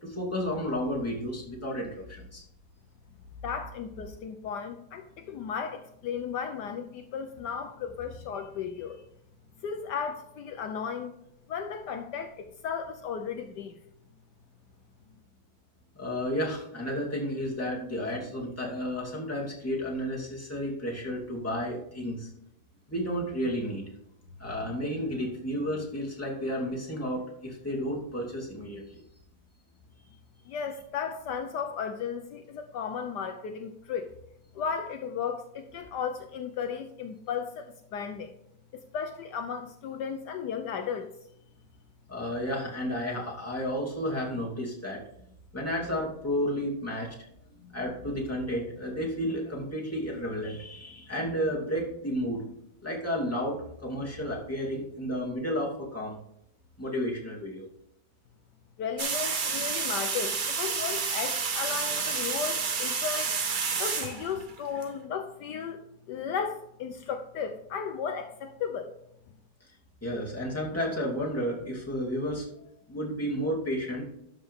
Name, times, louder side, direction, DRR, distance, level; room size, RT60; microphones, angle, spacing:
voice 1, 0.0-2.4 16.0-22.3 22.9-23.8 24.4-29.0 42.1-45.0 45.5-47.1 47.6-52.4 52.8-56.2 56.8-57.7 70.0-72.4 72.9-74.1, equal, 10° left, -4 dB, 2.6 m, -32 dB
voice 2, 3.4-9.0 9.6-11.1 11.5-13.8 30.5-34.1 34.5-38.3 38.7-41.1 58.8-63.5 63.8-68.9, left 6 dB, 70° left, 6 dB, 1.3 m, -35 dB
sound 1, 59.0-64.8, right 5 dB, 40° right, 0.7 m, -30 dB
12.0 x 5.9 x 3.7 m, 0.75 s
omnidirectional pair, 1.9 m